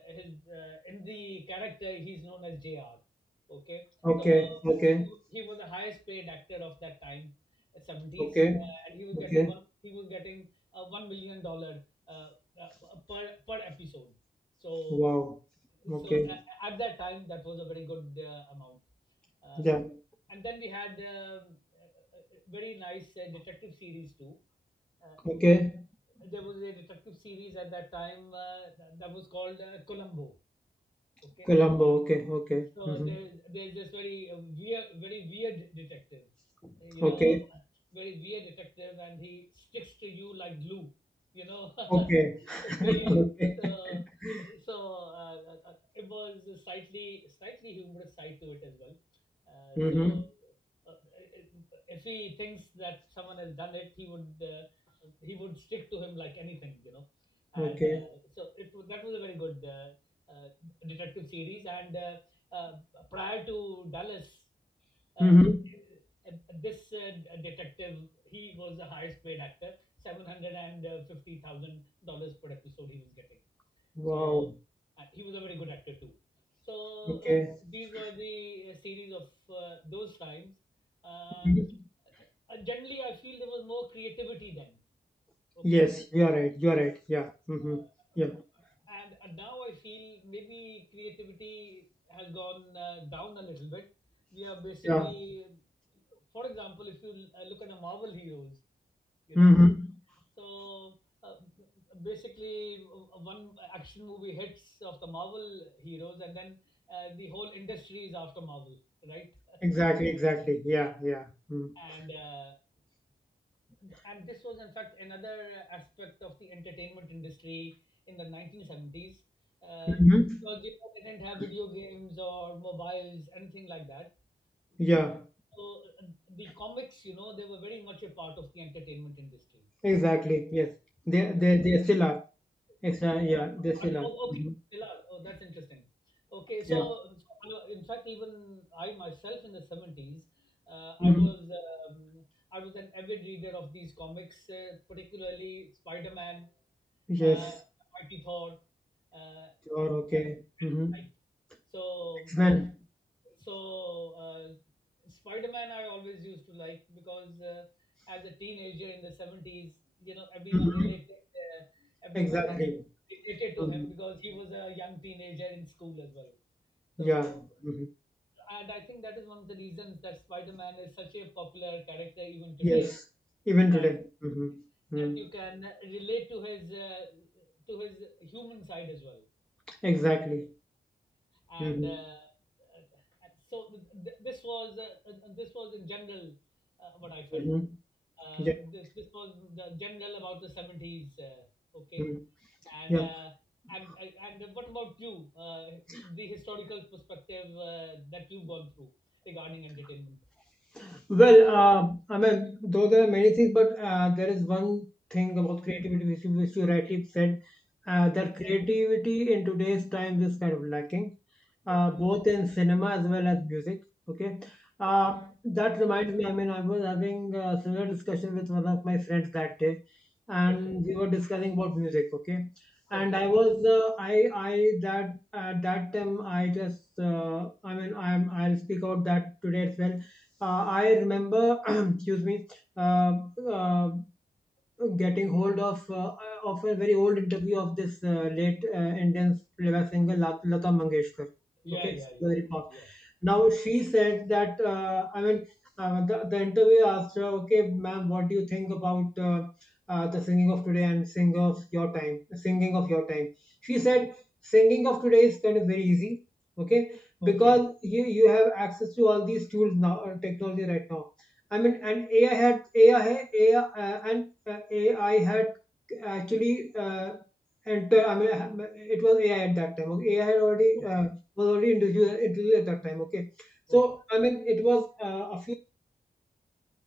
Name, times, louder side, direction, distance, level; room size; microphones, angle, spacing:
voice 1, 0.0-3.0 3.5-3.8 4.2-7.3 7.8-10.5 10.7-11.8 12.1-14.1 14.6-15.0 15.8-18.8 19.4-19.7 20.3-24.4 25.0-25.2 26.2-30.3 31.2-31.5 32.7-36.3 36.8-37.6 37.9-40.9 41.3-42.1 42.4-43.2 43.6-44.0 44.4-49.0 49.5-50.5 50.9-57.0 57.5-59.9 60.3-62.3 62.5-64.4 65.2-65.4 65.7-73.4 74.1-74.5 75.0-76.1 76.6-80.5 81.0-81.5 82.2-84.8 85.6-85.8 87.6-87.9 88.9-93.9 94.3-95.6 96.3-98.6 99.3-99.5 100.4-100.9 101.2-106.6 106.9-109.8 110.8-110.9 111.8-112.6 113.8-117.8 118.1-119.2 119.6-120.0 120.4-124.1 124.7-124.8 125.5-129.6 132.9-133.5 133.7-134.4 134.7-135.8 136.3-142.2 142.5-146.5 147.2-147.6 147.9-148.6 149.1-150.2 150.9-151.1 151.7-152.7 153.2-154.6 155.0-157.6 158.1-159.7 160.0-162.7 163.1-166.3 167.0-167.4 168.4-173.0 173.7-174.0 175.0-179.2 180.2-180.4 181.5-182.3 182.6-186.3 186.8-187.5 188.2-191.4 191.7-192.0 192.6-193.3 193.7-198.9 199.3-200.2 201.4-201.7 203.1-203.2 208.1-208.4 208.9-209.1 211.7-212.3 213.0-213.1 214.9-215.3 215.8-216.1 220.4-220.8 221.1-221.2 222.9-223.4 241.6-242.4 242.7-242.9 253.7-254.0 257.2-257.6 270.7-271.1 273.7-273.8, right 1 dB, 25° left, 2.1 m, -43 dB
voice 2, 4.0-5.0 8.2-8.7 9.1-9.5 14.9-15.3 15.9-16.3 19.6-20.0 25.2-25.8 31.4-33.1 37.0-37.4 41.9-44.5 49.8-50.2 57.6-58.0 65.2-65.6 74.0-74.5 77.1-77.5 81.4-81.7 85.6-87.8 88.2-88.4 94.8-95.1 99.3-99.9 109.6-111.7 119.9-120.4 124.8-125.2 129.8-130.7 131.1-132.3 132.8-134.1 134.4-134.5 136.7-136.8 141.0-141.3 147.1-147.5 149.7-150.9 152.3-152.7 160.5-160.9 162.1-162.8 163.6-163.7 167.0-167.3 167.6-167.9 172.6-173.0 173.5-174.6 174.9-175.2 179.7-180.5 181.6-181.9 187.3-187.7 188.4-188.5 192.0-192.2 192.9-193.1 195.9-196.0 200.7-204.9 205.1-207.6 207.8-211.1 211.7-213.8 214.1-219.8 220.3-222.5 222.9-234.0 234.8-241.3 241.8-241.9 242.2-245.4 245.8-249.5 249.9-253.3 253.6-254.2 254.4-256.2 256.6-261.1 261.5-265.6 265.9-267.2 267.7-271.1 271.4-275.5, equal, 5° left, 0.5 m, -26 dB
8.8 x 5.0 x 2.4 m
cardioid pair, 55°, 17 cm